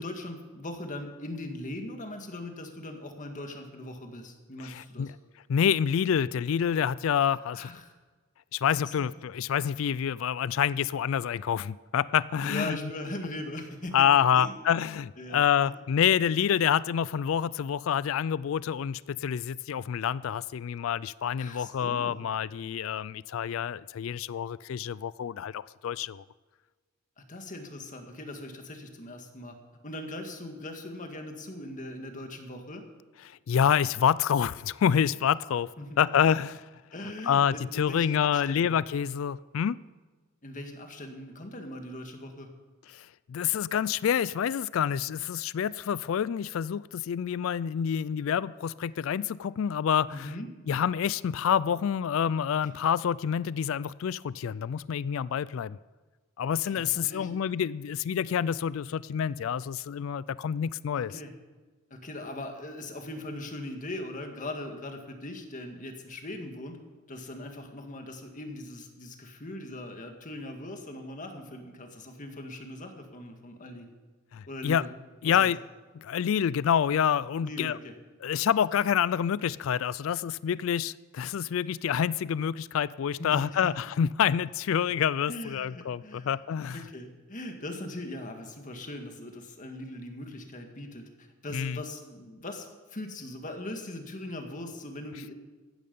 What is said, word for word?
Deutschlandwoche dann in den Läden oder meinst du damit, dass du dann auch mal in Deutschland für 'ne Woche bist? Wie meinst du das? Ne, im Lidl. Der Lidl, der hat ja also, ich weiß nicht, ob Ach du so. ich weiß nicht, wie wie w anscheinend gehst du woanders einkaufen. Ja, ich bin im Rewe. Aha. Ja. Äh, ne, der Lidl, der hat immer von Woche zu Woche hat er Angebote und spezialisiert sich aufm Land. Da hast du irgendwie mal die Ach Spanienwoche, so. mal die, ähm, Italia italienische Woche, griechische Woche oder halt auch die deutsche Woche. Ah, das ist ja interessant. Okay, das höre ich tatsächlich zum ersten Mal. Und dann greifst du greifst du immer gerne zu in der in der deutschen Woche? Ja, ich warte drauf, du, ich warte drauf. Ah, die In in welchen Thüringer Abständen Leberkäse. Hm? in welchen Abständen kommt denn immer die deutsche Woche? Das ist ganz schwer, ich weiß es gar nicht. Es ist schwer zu verfolgen. Ich versuche das irgendwie mal in in die in die Werbeprospekte reinzugucken, aber Mhm. die haben echt 'n paar Wochen, ähm, äh 'n paar Sortimente, die sie einfach durchrotieren. Da muss man irgendwie am Ball bleiben. Aber es sind Okay, es ist auch natürlich immer wieder ist wiederkehrendes Sort Sortiment, ja. Also, es ist immer da kommt nix Neues. Okay. Okay, aber, äh, ist auf jeden Fall 'ne schöne Idee, oder? Grade grade für dich, der jetzt in Schweden wohnt, dass dann einfach noch mal dass du eben dieses dieses Gefühl dieser, ja, Thüringer Würste noch mal nachempfinden kannst. Das ist auf jeden Fall 'ne schöne Sache von von Aldi oder Ja, Lidl. Was ja, sagst du? Lidl, genau, ja. Und ge Lidl, okay. ich habe auch gar keine andere Möglichkeit. Also, das ist wirklich das ist wirklich die einzige Möglichkeit, wo ich da an meine Thüringer Würste rankomme. Okay. Das ist natürlich ja, aber super schön, dass, äh dass einem Lidl die Möglichkeit bietet. Was Mhm. was was fühlst du so? Wa löst diese Thüringer Wurst so, wenn du die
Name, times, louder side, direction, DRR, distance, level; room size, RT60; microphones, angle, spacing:
voice 1, 0.0-5.1 7.5-7.9 8.8-9.1 12.4-14.1 14.3-14.5 15.2-15.8 21.4-22.2 27.2-29.6 29.8-32.8 35.8-36.0 36.9-38.8 40.4-42.5 50.1-50.5 56.7-57.4 60.9-61.3 61.9-66.8 67.1-73.9 74.5-74.9 75.2-75.5 77.4-78.0 83.2-83.5 85.3-86.3 86.7-95.3, left 1 dB, 40° left, 4 dB, 1.8 m, -40 dB
voice 2, 4.6-5.1 5.5-7.7 8.5-12.8 13.9-26.2 33.5-35.7 36.0-36.6 37.3-39.8 42.9-50.3 50.7-55.8 56.4-61.1 74.3-74.9 75.2-75.6 76.0-77.8 78.2-86.8 91.5-91.8, left 8 dB, 65° left, 19 dB, 0.3 m, -27 dB
15.0 x 12.0 x 5.4 m, 1.4 s
head